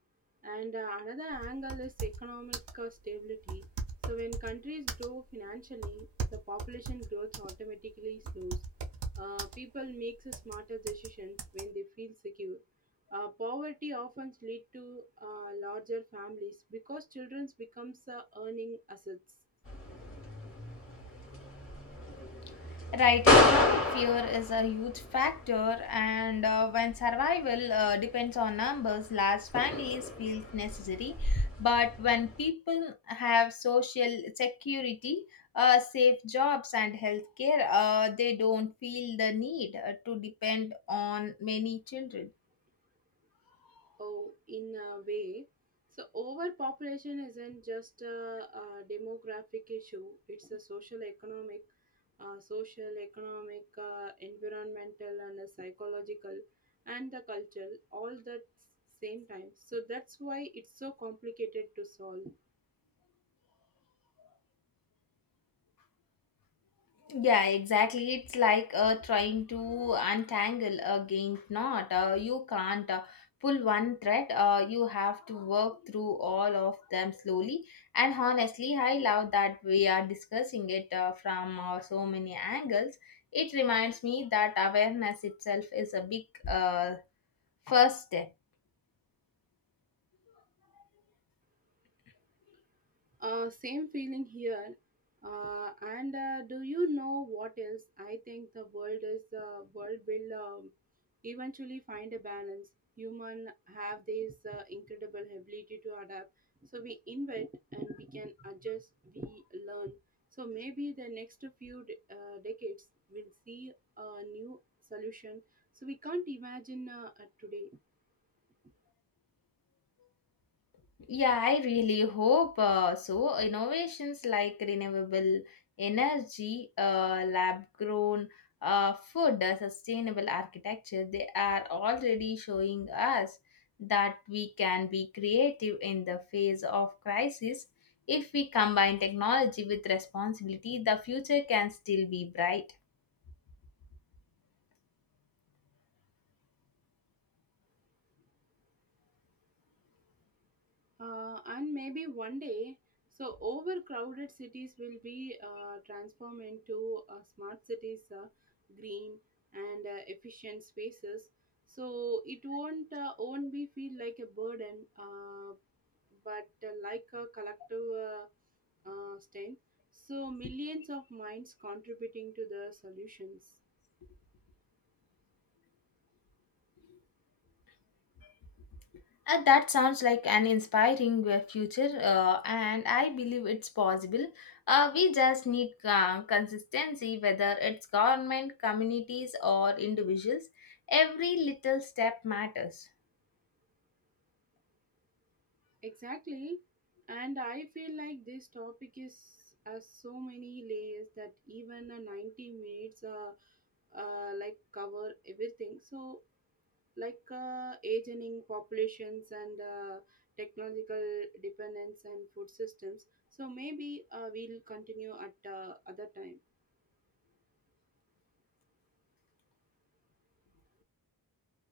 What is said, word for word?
And uh, another angle is economic uh, stability. So when countries grow financially, the population growth automatically slows. Uh, people make smarter decisions when they feel secure. Uh, poverty often lead to uh, larger families because children becomes uh, earning assets. Right, economic fear is a huge factor, and uh, when survival uh, depends on numbers, large families feel necessary. But when people have social security, uh, safe jobs, and healthcare, uh, they don't feel the need uh, to depend on many children. Oh, in a way. So overpopulation isn't just a, a demographic issue; it's a social, economic, uh, social, economic, uh, environmental, and a psychological, and the cultural, all that same time. So that's why it's so complicated to solve. Yeah, exactly. It's like uh, trying to untangle a gained knot. Uh, you can't uh, pull one thread. Uh, you have to work through all of them slowly. And honestly, I love that we are discussing it uh, from uh, so many angles. It reminds me that awareness itself is a big uh, first step. Uh, same feeling here. Uh, and uh, do you know what else? I think the world is uh, world will um, eventually find a balance. Human have this uh, incredible ability to adapt. So we invent and we can adjust. We learn. So maybe the next few de- uh, decades will see a new solution. So we can't imagine uh, uh, today. Yeah, I really hope uh, so. Innovations like renewable energy, uh, lab grown uh, food, uh, sustainable architecture, they are already showing us that we can be creative in the face of crisis. If we combine technology with responsibility, the future can still be bright. Uh, and maybe one day, so overcrowded cities will be uh, transformed into uh, smart cities, uh, green and uh, efficient spaces. So it won't uh, won't be feel like a burden, uh, but uh, like a collective uh, uh, strength. So millions of minds contributing to the solutions. Uh, that sounds like an inspiring uh, future, uh, and I believe it's possible. Uh, we just need uh, consistency, whether it's government, communities, or individuals. Every little step matters. Exactly. And I feel like this topic is has so many layers that even a ninety minutes uh, uh, like cover everything. So like uh, aging populations and uh, technological dependence and food systems. So maybe uh, we'll continue at uh, other time.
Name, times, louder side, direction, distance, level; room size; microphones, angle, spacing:
voice 1, 0.4-3.6 4.1-8.6 9.2-12.6 13.1-19.2 44.0-45.5 46.0-51.6 52.2-56.4 56.9-58.4 59.0-62.3 93.2-94.8 95.2-100.7 101.2-102.7 103.0-106.3 106.6-110.0 110.4-114.6 114.9-115.4 115.8-117.7 151.0-152.8 153.2-158.3 158.7-159.2 159.5-161.3 161.7-165.6 166.1-168.3 168.8-169.6 169.9-173.5 195.8-196.6 197.1-203.5 203.9-206.2 207.0-213.0 213.4-216.4, right 2 dB, 20° right, 0.5 m, -41 dB
sound 1, 1.3-2.3 2.5-2.8 3.4-4.5 4.9-5.3 5.8-7.6 7.9-8.0 8.3-9.6 10.3-10.6 10.9-11.1 11.4-11.6, right 4 dB, 90° right, 0.7 m, -38 dB
sound 2, 19.6-32.5, left 2 dB, 35° left, 1.0 m, -32 dB
voice 2, 22.9-35.3 35.5-42.3 67.1-87.0 87.7-88.3 121.1-125.4 125.8-128.3 128.6-133.4 133.8-137.6 138.1-142.6 179.3-192.9, left 6 dB, 60° left, 0.5 m, -29 dB
2.7 x 2.3 x 2.2 m
wide cardioid pair, 110°, 40 cm